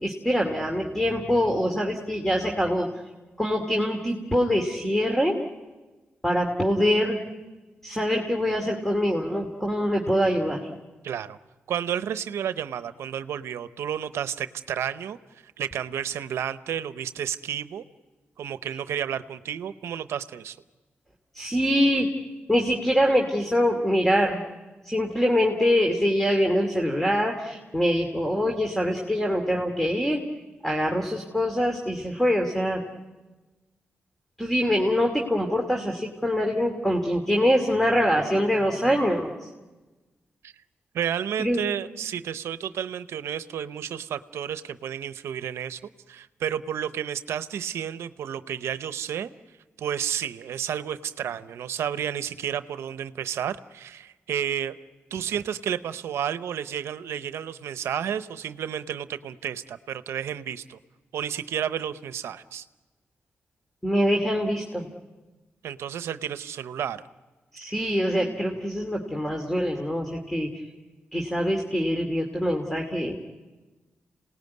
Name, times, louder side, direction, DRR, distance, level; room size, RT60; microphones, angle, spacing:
voice 1, 0.0-2.9 3.4-5.4 6.2-7.2 7.8-10.7 21.3-22.1 22.5-24.4 24.8-30.2 30.6-32.8 34.4-39.3 41.4-41.7 63.8-64.9 67.5-70.6 71.1-73.2, equal, 5° left, 2 dB, 2.4 m, -24 dB
voice 2, 11.0-11.4 11.7-15.2 15.6-17.8 18.4-20.6 40.4-40.5 40.9-45.8 46.1-49.3 49.8-54.8 55.1-60.8 61.1-62.6 65.6-67.0, right 9 dB, 90° right, 13 dB, 0.7 m, -31 dB
27.0 x 18.5 x 9.5 m, 1.3 s
cardioid pair, 65°, 4 cm